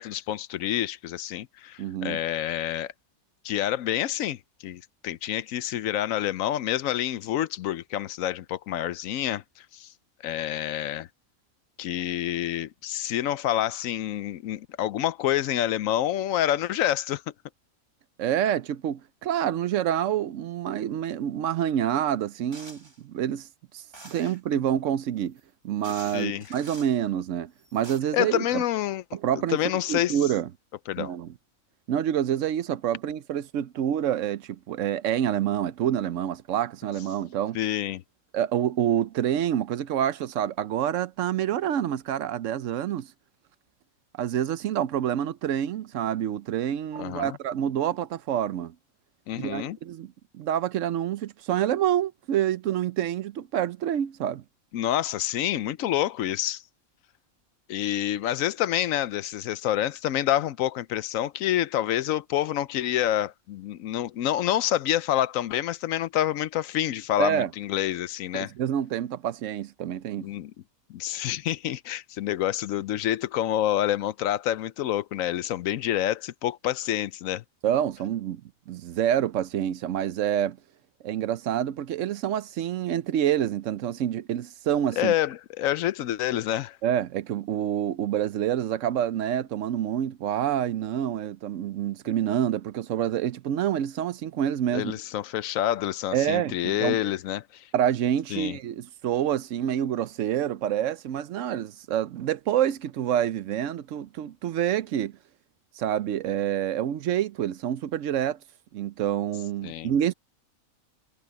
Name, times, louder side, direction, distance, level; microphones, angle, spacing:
voice 1, 0.0-2.9 3.4-9.9 10.2-11.1 11.8-17.2 26.0-26.5 28.1-29.2 29.5-30.2 30.9-31.1 37.5-38.0 47.0-47.4 49.3-49.8 54.7-56.6 57.7-68.5 70.2-70.5 70.9-77.4 85.0-86.8 94.7-97.7 98.3-98.6 109.6-109.9, left 12 dB, 75° left, 1.0 m, -28 dB
voice 2, 1.8-2.2 18.2-23.5 23.7-25.4 25.6-28.6 29.1-29.6 29.9-30.5 31.0-31.3 31.9-37.6 38.3-43.1 44.2-48.7 49.4-54.4 67.2-67.5 68.3-70.3 77.6-78.4 78.7-80.6 81.0-85.1 86.8-94.9 96.1-97.0 97.7-105.2 105.8-108.4 108.7-110.1, right 10 dB, 65° right, 1.0 m, -27 dB
sound 1, 22.5-23.0 23.9-24.4 25.4-25.5 25.8-27.0 27.6-28.0, right 1 dB, 20° right, 2.2 m, -47 dB
omnidirectional pair, 1.5 m